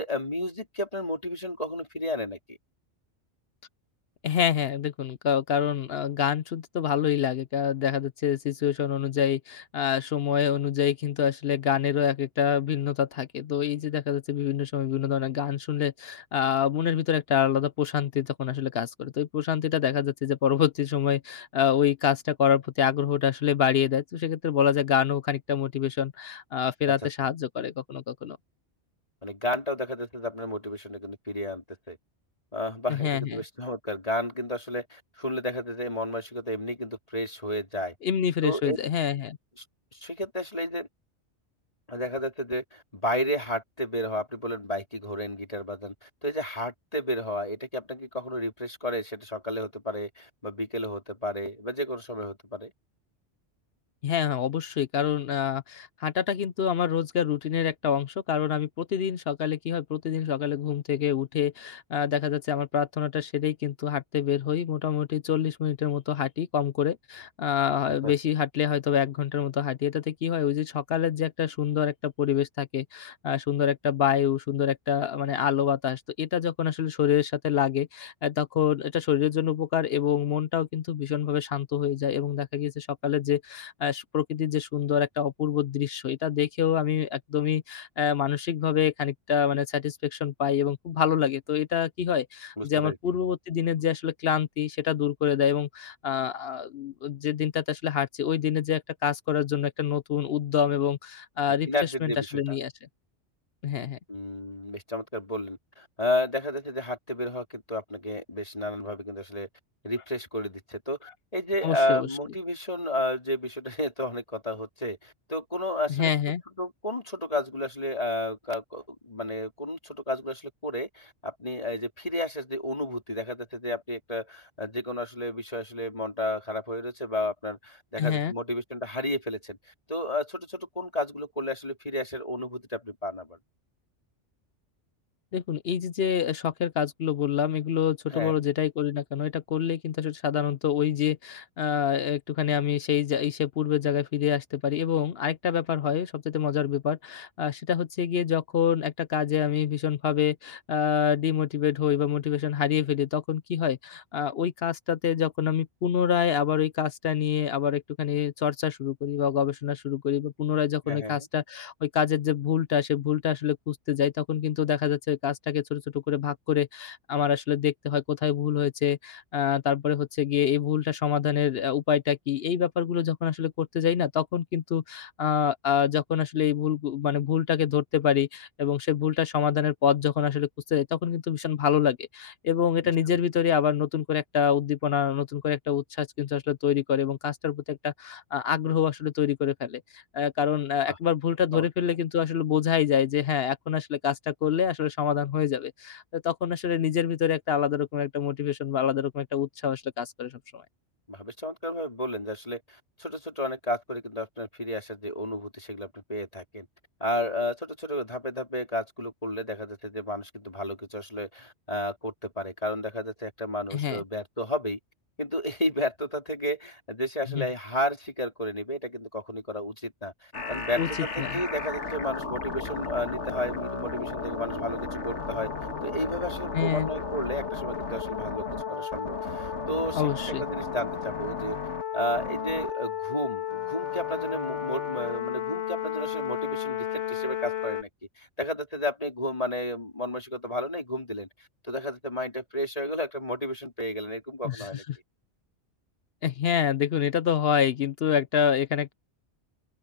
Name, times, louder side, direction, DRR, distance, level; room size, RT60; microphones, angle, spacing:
voice 1, 0.0-2.6 29.2-32.0 32.5-38.0 38.4-38.8 39.6-39.7 39.9-40.9 41.9-52.7 68.0-68.1 92.6-93.0 101.7-102.6 104.1-109.5 109.8-116.1 116.6-129.6 129.9-133.4 138.1-138.4 160.9-161.3 183.1-183.2 190.9-191.0 191.5-191.6 201.1-206.7 207.0-214.8 215.2-225.5 225.8-230.1 230.4-231.6 231.9-237.9 238.2-241.3 241.7-244.8, left 1 dB, 30° left, 4.5 m, -32 dB
voice 2, 4.2-28.4 32.9-33.4 38.0-39.4 54.0-102.7 103.6-104.0 111.6-112.1 115.9-116.4 128.0-128.3 135.3-200.6 213.7-214.0 217.3-217.4 220.8-220.9 221.2-221.4 226.5-226.9 229.9-230.4 244.4-244.7 246.2-248.9, left 9 dB, 65° left, 0.8 m, -26 dB
sound 1, 220.3-237.8, left 6 dB, 85° left, 2.5 m, -33 dB
open air
omnidirectional pair, 1.2 m